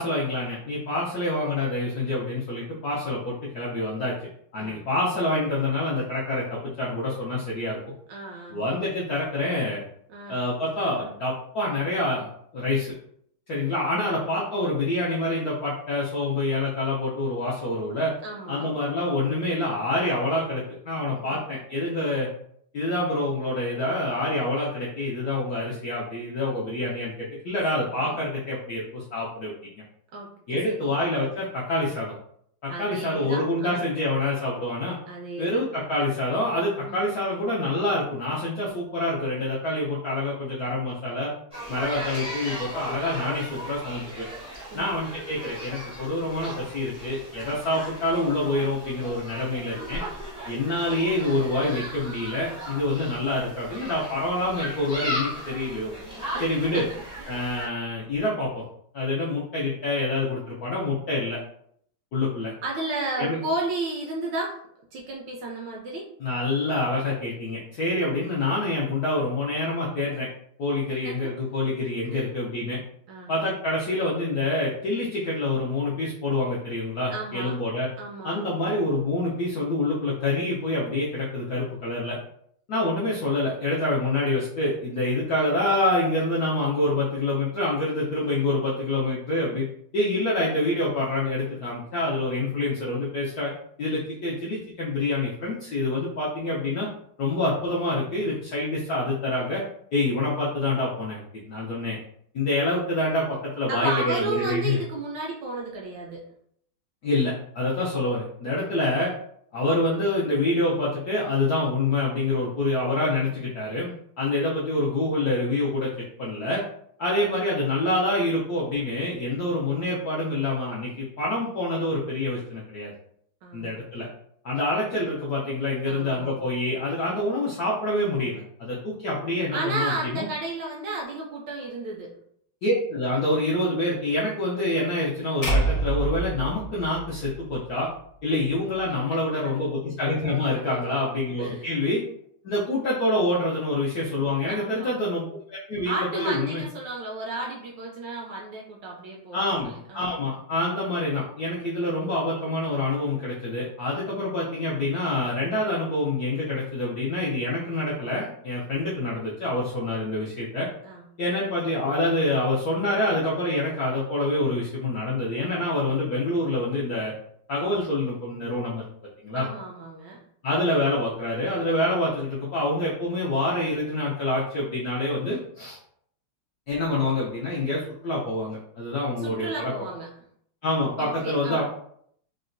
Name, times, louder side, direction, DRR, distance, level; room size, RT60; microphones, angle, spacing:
voice 1, 0.0-4.1 4.5-7.8 8.5-9.8 10.3-12.3 12.5-12.9 13.5-18.1 18.5-22.3 22.7-29.5 30.5-32.1 32.6-35.0 35.4-41.3 41.7-44.3 44.7-50.0 50.5-55.9 56.4-56.9 57.3-58.6 58.9-61.4 62.1-62.5 63.2-63.4 66.2-70.3 70.6-72.8 73.3-77.9 78.2-82.2 82.7-89.6 89.9-93.5 93.8-96.9 97.2-99.6 99.9-102.0 102.3-104.8 107.0-109.1 109.5-115.9 116.2-116.6 117.0-122.9 123.5-124.1 124.4-130.3 132.6-137.9 138.2-142.0 142.4-146.6 149.3-160.7 161.2-167.1 167.5-168.8 169.2-169.5 170.4-175.8 176.7-179.7 180.6-181.6, left 2 dB, 75° left, -5 dB, 0.8 m, -26 dB
voice 2, 8.1-8.6 10.1-10.4 14.0-14.2 18.2-18.7 21.2-21.4 27.9-28.2 30.1-31.0 32.7-33.8 35.1-35.6 36.8-37.0 38.6-38.8 44.7-44.9 56.3-56.9 57.2-57.4 62.6-64.6 64.9-66.1 70.9-71.3 72.1-72.2 73.1-73.3 77.1-77.6 78.0-78.4 103.7-106.2 108.6-108.8 123.4-123.7 125.8-126.3 129.5-132.1 138.9-139.2 139.4-139.6 140.5-141.0 141.4-141.7 144.5-145.0 145.9-150.1 160.8-161.0 169.3-170.2 179.2-180.1 181.0-181.6, right 2 dB, 75° right, -1 dB, 1.0 m, -33 dB
sound 1, 41.5-57.7, equal, 5° right, 0.4 m, -37 dB
sound 2, 135.4-137.7, right 2 dB, 45° left, 0.7 m, -26 dB
3.7 x 2.1 x 2.5 m, 0.66 s
omnidirectional pair, 2.3 m